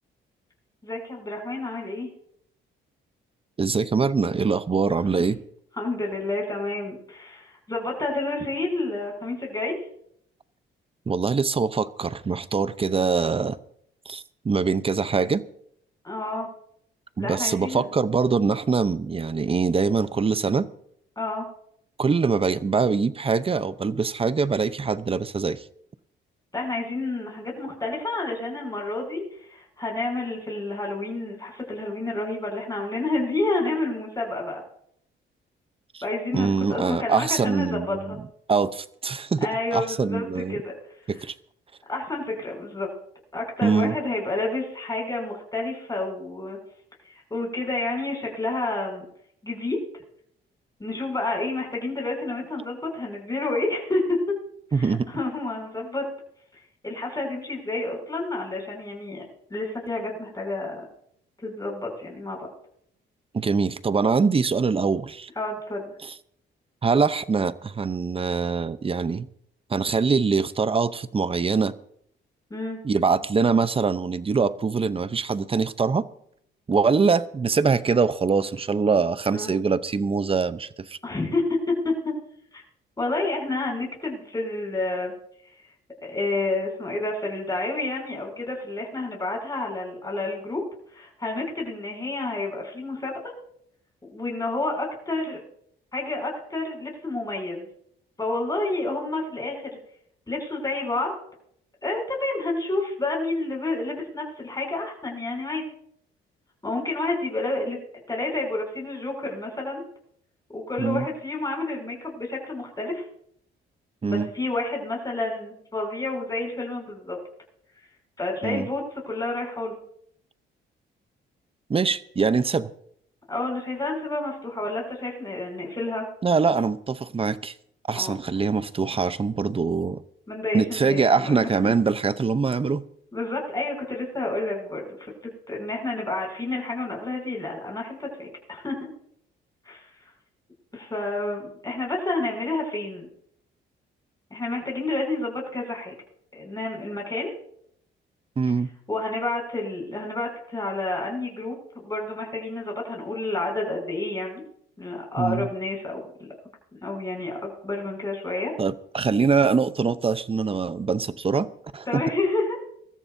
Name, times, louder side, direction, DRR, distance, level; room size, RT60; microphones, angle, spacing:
voice 1, 0.8-2.1 5.1-5.2 5.8-9.8 16.0-16.5 17.2-17.9 21.2-21.5 26.5-34.6 36.0-38.2 39.4-40.7 41.0-41.1 41.9-42.9 43.3-46.6 47.1-49.0 49.4-49.8 50.8-54.3 54.7-56.0 56.8-59.2 59.5-60.8 61.4-62.4 65.4-65.9 72.5-72.8 79.3-79.5 81.0-81.4 82.0-82.1 82.5-82.6 83.0-85.1 86.0-90.6 90.9-93.3 94.1-95.4 95.9-97.7 98.2-99.8 100.3-101.2 101.8-105.6 106.6-107.8 108.1-109.8 110.5-113.0 114.0-117.2 118.2-119.8 123.3-126.1 127.9-128.2 130.3-131.7 133.1-138.9 139.6-139.9 140.7-143.1 144.3-145.9 146.3-147.3 148.9-154.4 154.8-156.3 156.8-158.5 161.9-162.6, left 2 dB, 20° left, 0 dB, 7.3 m, -29 dB
voice 2, 3.6-5.4 11.1-13.6 14.1-15.4 17.2-20.7 22.0-25.6 35.9-36.0 36.3-38.2 38.5-40.6 41.1-41.3 43.6-43.9 54.7-55.1 63.3-65.3 66.0-66.1 66.8-69.3 69.7-71.7 72.8-76.0 76.7-81.0 110.8-111.1 114.0-114.3 118.4-118.7 121.7-122.7 126.2-127.5 127.9-130.0 130.5-132.8 148.4-148.7 155.2-155.5 158.6-161.5 161.7-162.0, right 5 dB, 30° right, 14 dB, 0.8 m, -23 dB
24.0 x 14.0 x 2.7 m, 0.69 s
cardioid pair, 90°, 20 cm